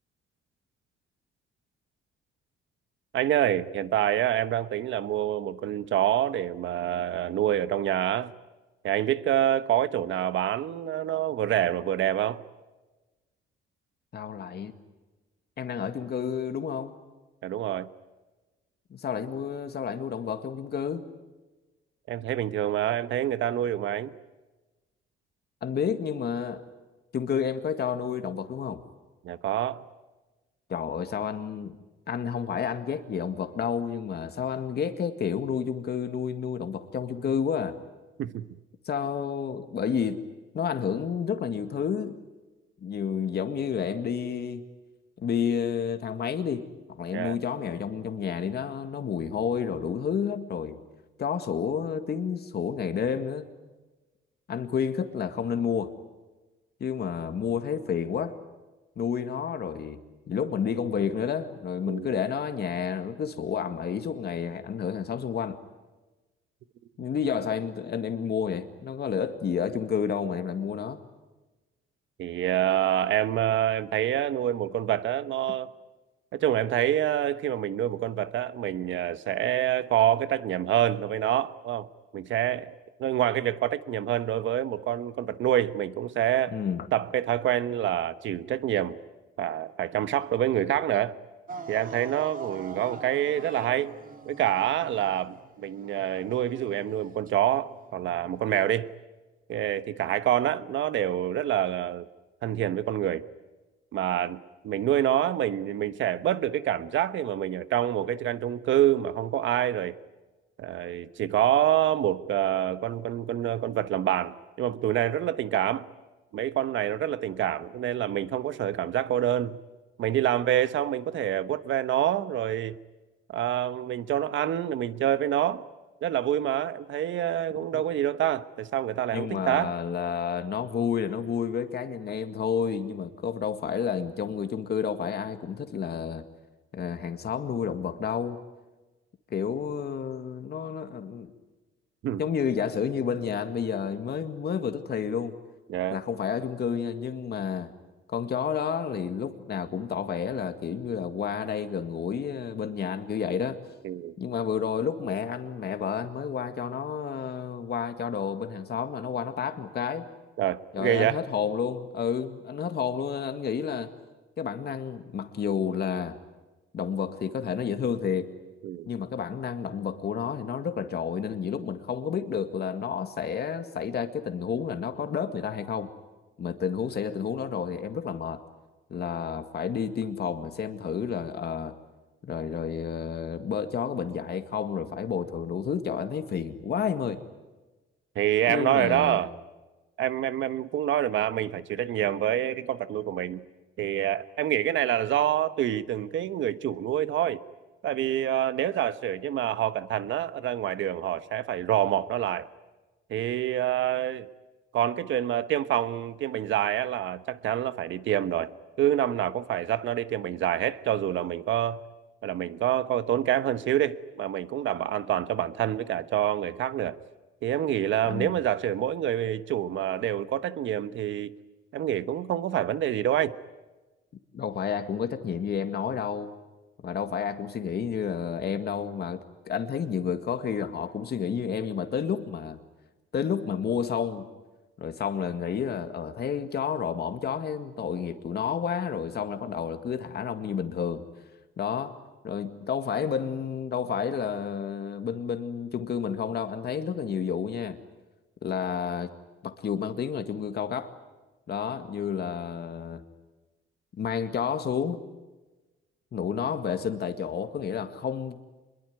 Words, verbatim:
Anh ơi, hiện tại á, em đang tính là mua một con chó để mà nuôi ở trong nhà á. Thì anh biết ờ, có cái chỗ nào bán nó nó vừa rẻ mà vừa đẹp không? Sao lại em đang ở chung cư đúng không? Dạ đúng rồi. Sao lại mua sao lại nuôi động vật trong chung cư? Em thấy bình thường mà, em thấy người ta nuôi được mà anh. Anh biết nhưng mà chung cư em có cho nuôi động vật đúng không? Dạ có. Trời ơi, sao anh anh không phải anh ghét gì động vật đâu, nhưng mà sao anh ghét cái kiểu nuôi chung cư nuôi nuôi động vật trong chung cư quá à? Sao? Bởi vì nó ảnh hưởng rất là nhiều thứ, nhiều giống như là em đi đi ờ, thang máy đi, hoặc là em nuôi Dạ. chó mèo trong trong nhà đi, nó nó mùi hôi rồi đủ thứ hết rồi, chó sủa tiếng sủa ngày đêm nữa. Anh khuyên khích là không nên mua, chứ mà mua thấy phiền quá. Nuôi nó rồi lúc mình đi công việc nữa đó, rồi mình cứ để nó ở nhà nó cứ sủa ầm ĩ suốt ngày, ảnh hưởng hàng xóm xung quanh. Nhưng lý do sao em em, em mua vậy? Nó có lợi ích gì ở chung cư đâu mà em lại mua nó? Thì ờ, em ờ, em thấy á, nuôi một con vật á nó nói chung là em thấy ờ, khi mà mình nuôi một con vật á mình ờ, sẽ có cái trách nhiệm hơn đối với nó, đúng không? Mình sẽ ngoài cái việc có trách nhiệm hơn đối với một con con vật nuôi, mình cũng sẽ Ừ. tập cái thói quen là chịu trách nhiệm và phải chăm sóc đối với người khác nữa. Thì em thấy nó cũng có một cái rất là hay. Với cả là mình ờ, nuôi, ví dụ em nuôi một con chó hoặc là một con mèo đi. Ê, thì cả hai con á nó đều rất là thân thiện với con người, mà mình nuôi nó mình mình sẽ bớt được cái cảm giác khi mà mình ở trong một cái căn chung cư mà không có ai rồi, ờ, chỉ có một ờ, con con con con vật làm bạn, nhưng mà tụi này rất là tình cảm, mấy con này nó rất là tình cảm cho nên là mình không có sợ cảm giác cô đơn. Mình đi làm về xong mình có thể vuốt ve nó rồi, à, mình cho nó ăn rồi mình chơi với nó rất là vui, mà em thấy ờ, cũng đâu có gì đâu ta, tại sao người ta lại không Nhưng thích mà ta? là nó vui là nó vui với cá nhân em thôi, nhưng mà có đâu phải là trong người chung cư đâu phải ai cũng thích là à, hàng xóm nuôi động vật đâu. Kiểu ờ, nó, nó giống như giả sử như bên nhà anh bây giờ mới mới vừa tức thì luôn, là Dạ. không phải ở chung cư nha, nhưng mà con chó đó thì lúc nào cũng tỏ vẻ là kiểu như là qua đây gần gũi ờ, bên nhà anh kiểu vậy đó. Ừ. Nhưng mà vừa rồi lúc mẹ anh mẹ vợ anh mới qua cho nó ờ, qua cho đồ bên hàng xóm, là nó qua nó táp một cái. Rồi Rồi ghê anh vậy. hết hồn luôn, ừ anh hết hồn luôn. Anh nghĩ là cái bản năng, mặc dù là động vật thì có thể nó dễ thương thiệt, Ừ. nhưng mà cái bản năng động vật của nó thì nó rất là trội, nên là nhiều lúc mình không có biết được là nó sẽ xảy ra cái tình huống là nó có đớp người ta hay không. Mà tình huống xảy ra tình huống đó rồi thì em rất là mệt, là phải đi tiêm phòng mà xem thử là ờ, rồi rồi ờ, bơ chó có bệnh dại hay không, rồi phải bồi thường đủ thứ. Trời, anh thấy phiền quá em ơi. Thì em Nhưng nói rồi mà đó, em em em cũng nói rồi mà, mình phải chịu trách nhiệm với cái con vật nuôi của mình. Thì à, em nghĩ cái này là do tùy từng cái người chủ nuôi thôi. Tại vì à, nếu giả sử như mà họ cẩn thận á, ra ngoài đường họ sẽ phải rò mọc nó lại. Thì à, còn cái chuyện mà tiêm phòng tiêm bệnh dài á là chắc chắn là phải đi tiêm rồi, cứ năm nào cũng phải dắt nó đi tiêm bệnh dài hết, cho dù là mình có là mình có có tốn kém hơn xíu đi, mà mình cũng đảm bảo an toàn cho bản thân với cả cho người khác nữa. Thì em nghĩ là nếu mà ừ, giả sử mỗi người chủ mà đều có trách nhiệm thì em nghĩ cũng không có phải vấn đề gì đâu anh. đâu phải ai cũng có trách nhiệm như em nói đâu, mà đâu phải ai cũng suy nghĩ như là em đâu. Mà anh thấy nhiều người có khi là họ cũng suy nghĩ như em, nhưng mà tới lúc mà tới lúc mà mua xong rồi, xong là nghĩ là ờ thấy chó rồi mõm chó thấy tội nghiệp tụi nó quá, rồi xong là bắt đầu là cứ thả rong như bình thường đó. Rồi đâu phải bên đâu phải là bên bên chung cư mình không đâu, anh thấy rất là nhiều vụ nha, là mặc dù mang tiếng là chung cư cao cấp đó, như là mang chó xuống, tụi nó vệ sinh tại chỗ, có nghĩa là không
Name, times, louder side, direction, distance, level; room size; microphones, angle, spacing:
voice 1, 3.1-8.3 8.8-12.4 17.4-17.9 22.1-24.1 29.2-29.8 38.2-38.5 47.1-47.4 61.9-62.2 72.2-75.7 76.3-81.9 82.1-82.7 83.0-86.6 86.9-89.0 89.4-91.2 91.7-93.9 94.3-98.9 99.5-102.1 102.4-103.3 103.9-104.4 104.6-109.9 110.6-115.8 116.3-119.6 120.0-122.8 123.3-125.6 126.0-129.7 142.0-142.2 145.7-146.0 153.8-154.1 160.4-161.2 168.6-168.9 188.1-189.3 190.0-193.4 193.8-197.4 197.8-202.5 203.1-204.3 204.7-208.5 208.8-211.8 212.2-217.0 217.4-221.3 221.7-223.3, right 11 dB, 75° right, 1.2 m, -26 dB
voice 2, 14.1-14.7 15.6-17.0 18.9-21.1 25.6-26.6 27.1-28.8 30.7-31.8 32.1-37.8 38.9-40.2 40.5-42.2 42.8-44.6 45.2-50.8 51.2-53.5 54.5-55.9 56.8-58.3 59.0-60.0 60.3-65.6 67.0-71.0 86.5-86.9 127.7-127.8 129.1-136.2 136.7-138.4 139.3-141.3 142.2-145.4 145.9-147.7 148.1-153.6 154.2-160.1 160.7-163.9 164.4-166.2 166.7-168.3 168.9-175.9 176.4-178.4 178.9-181.7 182.2-187.2 188.5-189.2 218.0-218.3 224.3-226.3 226.8-232.6 233.1-234.3 234.8-241.0 241.6-242.0 242.2-247.8 248.4-249.1 249.4-250.9 251.5-253.0 254.0-255.0 256.1-258.4, left 7 dB, 55° left, 2.0 m, -30 dB
sound 1, 91.5-98.6 99.7-99.8, right 5 dB, 45° right, 2.3 m, -43 dB
25.5 x 22.5 x 9.5 m
cardioid pair, 90°, 20 cm